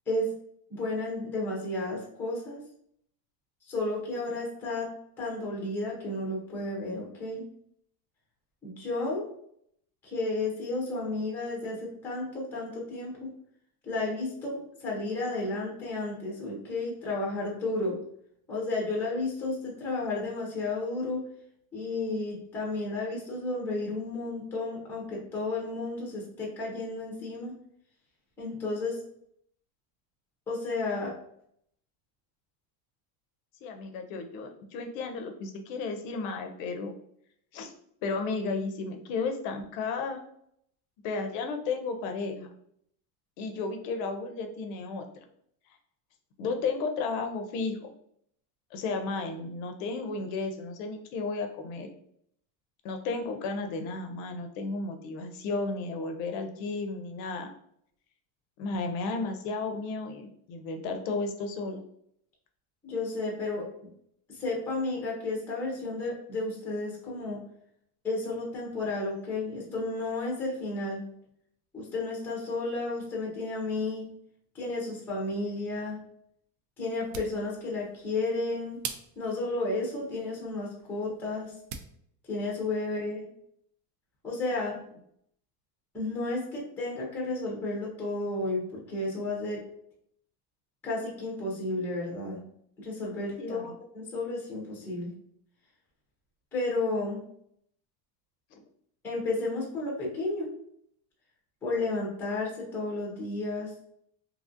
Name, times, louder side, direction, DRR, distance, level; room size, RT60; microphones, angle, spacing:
voice 1, 0.7-2.6 3.7-4.9 5.2-7.4 8.6-9.2 10.0-13.3 13.8-18.0 18.5-21.2 21.7-27.5 28.4-29.0 30.5-31.1 62.8-63.7 64.3-67.4 68.0-71.0 71.7-74.1 74.5-76.0 76.8-78.8 79.2-81.5 82.3-83.3 84.2-84.8 85.9-89.6 90.8-92.4 92.8-95.1 96.5-97.2 99.0-100.5 101.6-103.7, left 2 dB, 5° left, -2 dB, 0.4 m, -32 dB
voice 2, 33.6-36.9 37.5-37.7 38.0-40.2 41.0-42.5 43.4-45.1 46.4-47.9 48.7-51.9 52.8-57.5 58.6-61.8 93.4-93.7 98.5-98.6, left 3 dB, 60° left, 5 dB, 0.5 m, -33 dB
sound 1, 76.9-82.0, right 7 dB, 75° right, 0.5 m, -45 dB
2.8 x 2.4 x 2.5 m, 0.70 s
cardioid pair, 155°, 48 cm